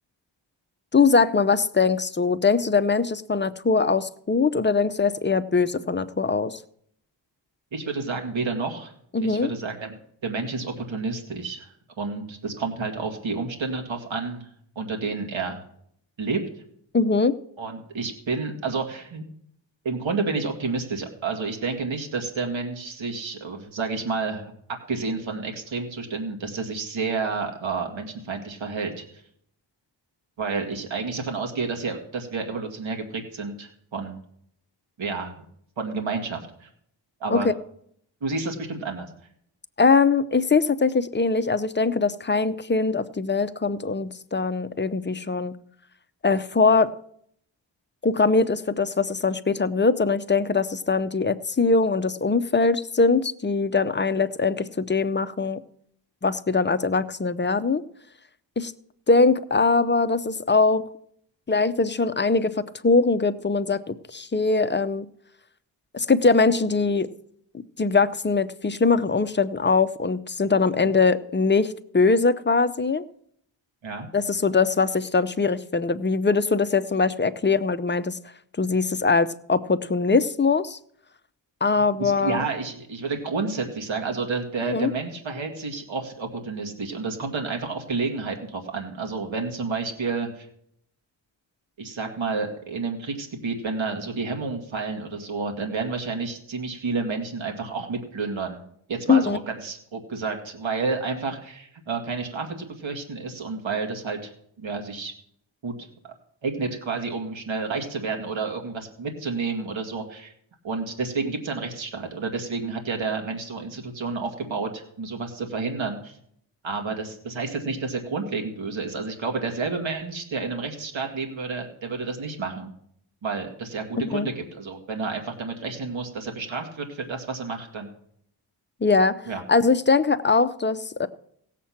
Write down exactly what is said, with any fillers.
Du sag mal, was denkst du? Denkst du, der Mensch ist von Natur aus gut oder denkst du, er ist eher böse von Natur aus? Ich würde sagen, weder noch. Ich würde Mhm. sagen, der, der Mensch ist opportunistisch und das kommt halt auf die Umstände drauf an, unter denen er lebt. Mhm. Und ich bin, also im Grunde bin ich optimistisch. Also ich denke nicht, dass der Mensch sich, sage ich mal, abgesehen von Extremzuständen, dass er sich sehr äh, menschenfeindlich verhält. Weil ich eigentlich davon ausgehe, dass, ja, dass wir evolutionär geprägt sind von, ja, von Gemeinschaft. Okay. Aber du siehst das bestimmt anders. Ähm, ich sehe es tatsächlich ähnlich. Also ich denke, dass kein Kind auf die Welt kommt und dann irgendwie schon äh, vorprogrammiert ist für das, was es dann später wird, sondern ich denke, dass es dann die Erziehung und das Umfeld sind, die dann einen letztendlich zu dem machen, was wir dann als Erwachsene werden. Ich denke aber, dass es auch gleichzeitig schon einige Faktoren gibt, wo man sagt, okay, ähm, es gibt ja Menschen, die, die wachsen mit viel schlimmeren Umständen auf und sind dann am Ende nicht böse quasi. Ja. Das ist so das, was ich dann schwierig finde. Wie würdest du das jetzt zum Beispiel erklären? Weil du meintest, du siehst es als Opportunismus, Ich, aber ja, ich, ich würde grundsätzlich sagen, also der, der, der mhm, Mensch verhält sich oft opportunistisch und das kommt dann einfach auf Gelegenheiten drauf an. Also wenn zum Beispiel, ich sag mal, in einem Kriegsgebiet, wenn da so die Hemmungen fallen oder so, dann werden wahrscheinlich ziemlich viele Menschen einfach auch mitplündern. Jetzt mal so mhm, ganz grob gesagt, weil einfach äh, keine Strafe zu befürchten ist und weil das halt ja, sich gut eignet, quasi um schnell reich zu werden oder irgendwas mitzunehmen oder so. Und deswegen gibt es einen Rechtsstaat oder deswegen hat ja der Mensch so Institutionen aufgebaut, um sowas zu verhindern. Aber das, das heißt jetzt nicht, dass er grundlegend böse ist. Also ich glaube, derselbe Mensch, der in einem Rechtsstaat leben würde, der würde das nicht machen, weil das ja gute Gründe mhm. gibt. Also wenn er einfach damit rechnen muss, dass er bestraft wird für das, was er macht, dann Ja, ja. also ich denke auch, dass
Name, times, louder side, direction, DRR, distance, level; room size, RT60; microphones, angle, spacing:
voice 1, 0.9-6.6 9.1-9.5 16.9-17.4 37.3-37.5 39.8-45.5 46.2-46.9 48.0-55.6 56.2-57.8 58.6-58.7 59.1-60.8 61.5-65.1 65.9-67.1 67.8-73.0 74.1-78.2 78.6-80.8 81.6-82.4 84.7-84.9 99.1-99.4 124.1-124.3 128.8-129.2 129.5-131.1, left 4 dB, 25° left, 12 dB, 0.7 m, -22 dB
voice 2, 7.7-8.9 9.2-10.0 10.2-14.5 14.8-15.6 16.2-16.4 17.6-19.2 19.8-24.5 24.9-29.0 30.4-34.2 35.0-35.3 35.8-36.7 37.2-37.5 38.2-39.1 70.8-70.9 73.8-74.1 81.8-90.5 91.8-98.6 98.9-104.3 104.6-105.1 105.6-105.9 106.4-110.3 110.6-116.2 116.6-122.7 123.2-127.9 129.3-129.4, right 4 dB, 75° right, 3 dB, 2.2 m, -30 dB
16.5 x 7.5 x 5.9 m, 0.68 s
cardioid pair, 70°, 46 cm